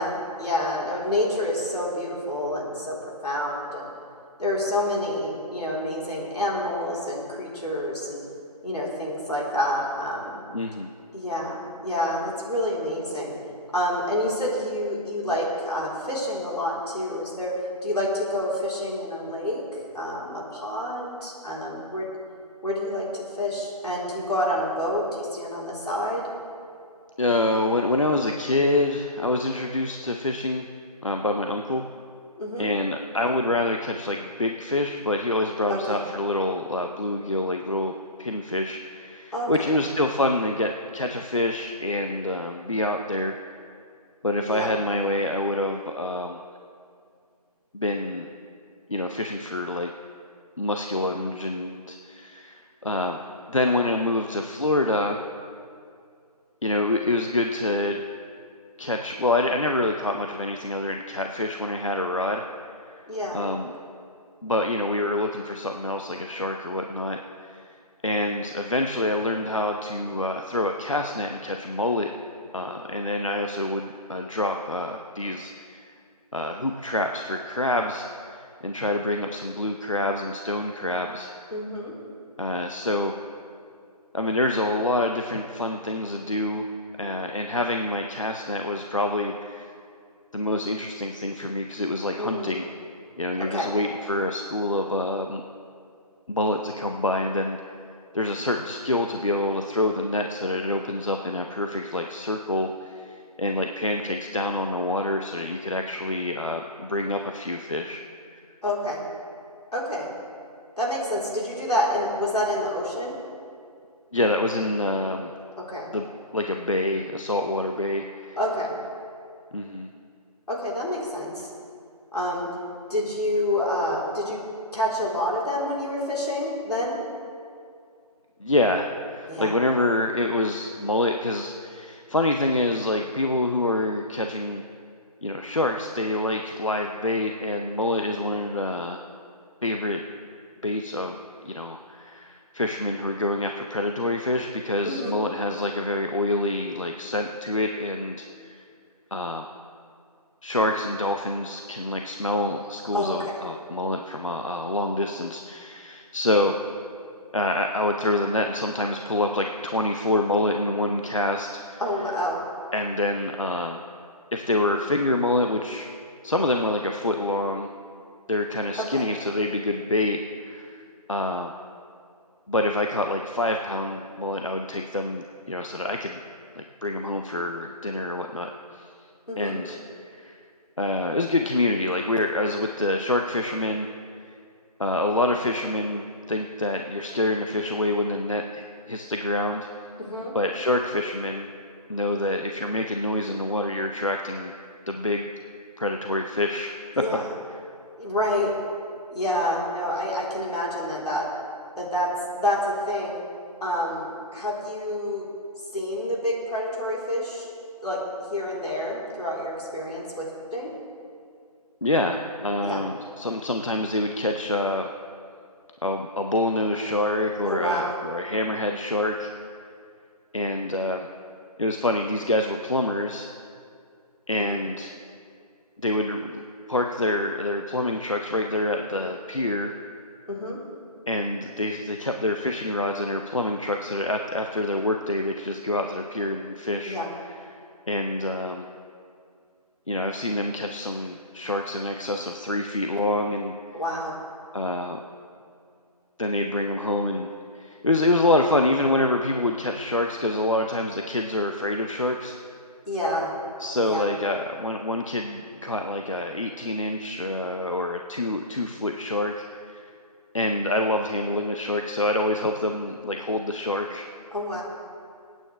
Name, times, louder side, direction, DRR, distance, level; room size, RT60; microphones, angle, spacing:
voice 1, 0.0-3.0 3.2-3.9 4.4-8.2 8.6-10.4 11.1-13.4 13.7-17.5 17.8-22.1 22.6-26.3 32.4-32.7 35.7-36.0 39.3-39.7 44.4-44.7 63.1-63.4 81.5-81.9 92.2-92.5 93.4-93.7 108.6-109.0 109.7-110.1 110.8-113.1 115.6-115.9 118.4-118.7 120.5-121.5 122.1-122.5 122.9-124.4 124.7-127.0 129.3-129.5 144.8-145.2 152.9-153.4 161.8-162.4 168.8-169.1 179.3-179.5 190.0-190.3 197.0-197.3 198.0-198.5 199.1-201.3 201.8-202.1 202.4-203.2 203.6-205.3 205.7-207.5 207.8-208.0 208.3-210.7 212.6-212.8 217.4-217.9 224.4-224.6 230.3-230.6 236.9-237.1 243.7-244.1 252.9-253.3 253.8-254.1 264.3-264.6, left 1 dB, 75° left, -4 dB, 3.8 m, -28 dB
voice 2, 10.5-10.9 27.2-30.7 31.0-31.8 32.6-37.9 38.2-43.6 44.2-46.4 47.7-48.3 48.9-49.9 50.6-53.2 53.5-55.2 56.6-58.0 58.8-62.5 62.9-63.1 63.3-63.7 64.4-67.7 68.0-72.1 72.5-75.9 76.3-78.1 78.4-81.3 82.4-83.1 84.1-86.7 87.0-89.7 90.3-92.7 93.2-95.4 96.3-97.6 98.1-108.0 114.1-115.3 115.9-116.1 116.3-118.4 119.5-119.9 128.4-134.6 135.2-139.0 139.6-140.0 140.6-141.2 141.4-148.6 149.1-149.5 150.4-156.5 157.3-161.8 162.7-163.8 164.3-165.9 166.2-167.7 168.3-170.8 171.1-171.5 172.5-176.2 176.6-178.9 179.4-180.4 180.8-183.9 184.8-189.7 190.3-191.5 191.9-194.5 194.9-195.3 195.8-196.8 211.8-214.9 215.8-219.3 220.3-221.1 221.6-223.3 224.3-224.9 225.8-226.4 226.7-229.8 231.1-237.6 237.9-238.7 239.9-243.5 244.5-245.0 246.2-247.3 247.5-252.4 253.6-259.8 260.3-264.1, left 2 dB, 50° left, 4 dB, 0.7 m, -26 dB
26.0 x 9.1 x 3.4 m, 2.3 s
figure-of-eight pair, 180°, 20 cm